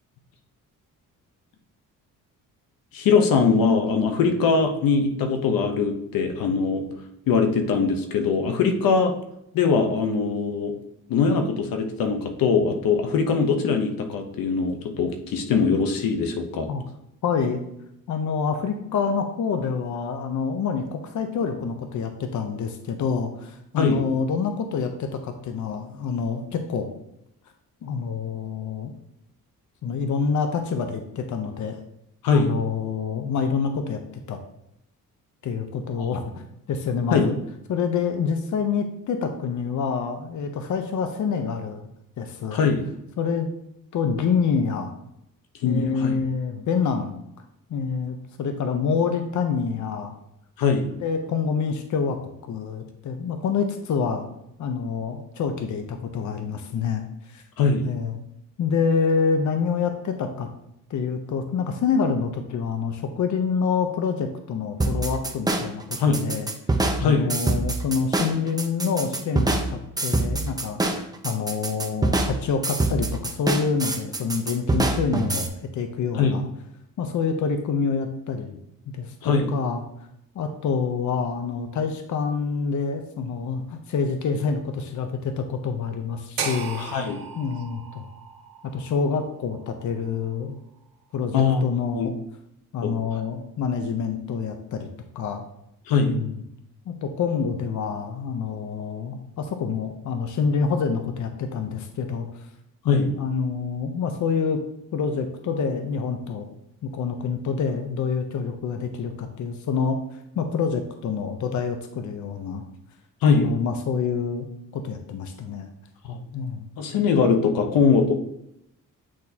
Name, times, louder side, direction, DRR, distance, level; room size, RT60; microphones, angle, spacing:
voice 1, 2.9-6.8 7.3-9.1 9.5-10.7 11.1-16.7 23.8-24.0 32.2-32.5 37.1-37.4 42.5-42.8 45.6-46.2 50.6-50.9 57.6-57.9 66.0-66.3 67.0-67.3 76.2-76.3 79.2-79.5 86.8-87.2 91.3-91.7 91.9-92.1 92.8-92.9 95.9-96.2 102.9-103.1 113.2-113.5 116.0-116.2 116.8-118.2, left 5 dB, 85° left, 4 dB, 0.9 m, -21 dB
voice 2, 17.2-17.6 18.1-26.9 27.8-28.9 29.8-31.8 32.3-34.0 34.3-34.4 35.4-37.4 37.7-41.9 42.2-42.6 43.2-43.5 43.9-44.9 45.6-47.2 47.7-50.2 51.0-52.2 52.5-54.3 54.6-57.4 57.8-58.2 58.6-60.5 60.9-75.5 75.7-76.5 77.0-78.6 78.9-79.8 80.3-86.8 87.4-88.1 88.6-90.6 91.1-92.1 92.7-94.9 95.1-95.4 96.0-96.4 96.9-102.4 102.8-104.6 104.9-106.5 106.8-112.6 113.3-114.5 114.7-115.7 116.3-116.7, left 5 dB, 60° left, 6 dB, 0.8 m, -27 dB
sound 1, 64.8-75.5, right 2 dB, 10° right, 0.7 m, -25 dB
sound 2, 86.4-90.5, right 6 dB, 85° right, 1.2 m, -36 dB
8.7 x 4.0 x 2.8 m, 0.79 s
cardioid pair, 95°, 34 cm